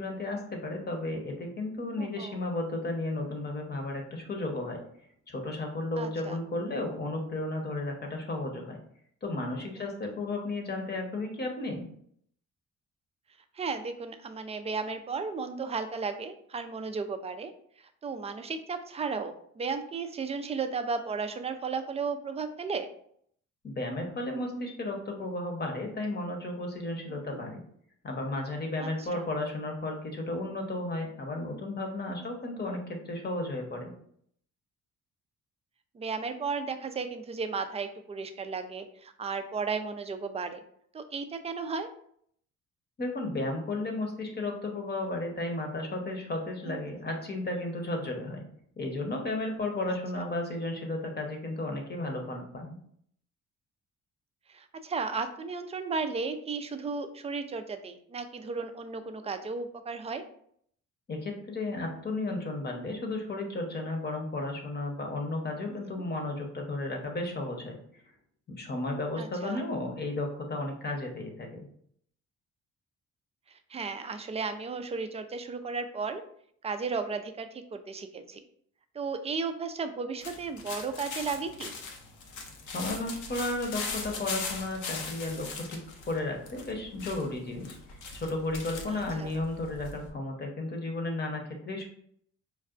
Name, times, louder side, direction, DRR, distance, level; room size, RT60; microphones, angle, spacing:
voice 1, 0.0-4.8 5.3-8.8 9.2-11.9 23.6-27.6 28.0-33.9 43.0-48.4 48.8-52.8 61.1-67.8 68.5-71.7 82.7-85.8 86.1-87.7 88.2-91.9, left 2 dB, 35° left, 2 dB, 0.9 m, -33 dB
voice 2, 2.0-2.4 6.0-6.4 9.8-9.9 13.5-17.5 17.8-22.9 27.1-27.4 28.8-29.2 32.2-32.3 35.9-40.6 40.9-41.9 46.6-46.8 50.2-50.3 54.5-60.2 65.7-66.0 69.2-69.6 73.5-76.2 76.6-78.4 78.9-81.8 88.9-89.3, right 4 dB, 20° right, 8 dB, 0.3 m, -35 dB
sound 1, 80.2-90.1, left 4 dB, 75° left, 0.7 m, -40 dB
4.6 x 2.2 x 2.4 m, 0.65 s
cardioid pair, 90°, 30 cm